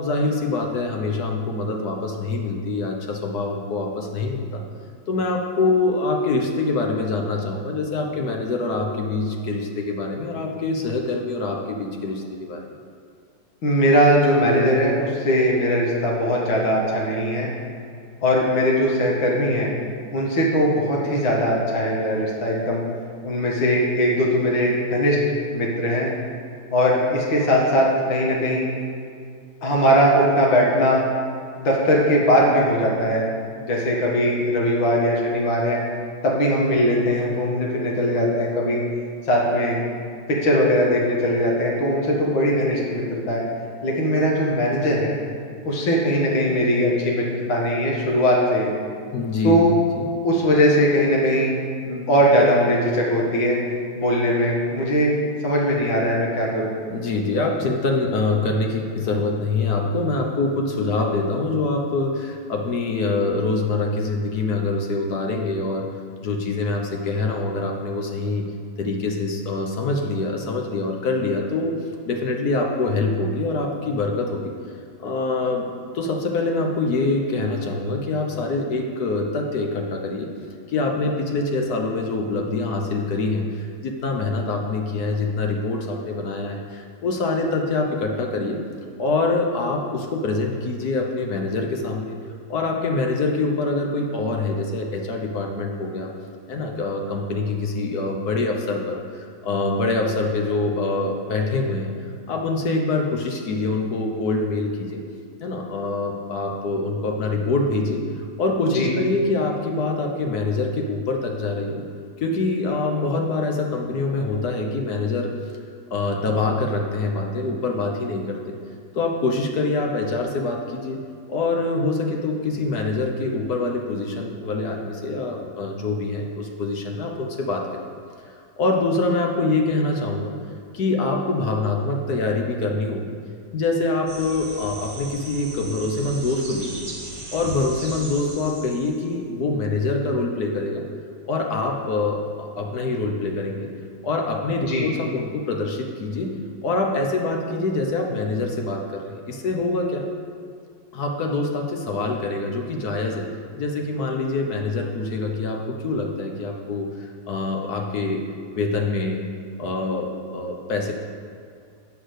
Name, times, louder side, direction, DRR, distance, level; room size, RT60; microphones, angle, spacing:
voice 1, 0.0-4.6 5.1-12.7 49.1-49.6 49.9-50.1 56.9-65.9 66.2-68.4 68.8-71.7 72.0-74.5 75.0-75.7 75.9-80.3 80.7-88.6 89.0-92.2 92.5-96.1 96.5-101.9 102.3-105.0 105.4-111.8 112.2-115.3 115.9-118.6 118.9-121.0 121.3-127.6 128.6-130.3 130.7-133.0 133.5-136.9 137.3-140.8 141.3-143.7 144.0-146.3 146.6-150.1 150.9-153.3 153.6-158.2 158.5-159.2 159.6-160.9, left 3 dB, 60° left, 2 dB, 1.3 m, -25 dB
voice 2, 13.6-17.5 18.2-19.7 20.1-22.8 23.2-25.2 25.5-26.1 26.7-28.7 29.6-31.0 31.6-33.3 33.6-35.8 36.2-38.8 39.2-39.8 40.3-43.5 43.8-45.1 45.7-48.8 49.4-49.7 50.2-51.5 51.9-53.6 54.0-55.2 55.4-56.8 108.7-108.9 144.6-144.9, equal, 85° left, -3 dB, 2.4 m, -20 dB
Jungle ambience. Nagarhole Wildlife Sanctuary., 134.1-139.1, right 2 dB, 25° right, 0.7 m, -37 dB
7.9 x 6.0 x 6.5 m, 2.2 s
omnidirectional pair, 2.0 m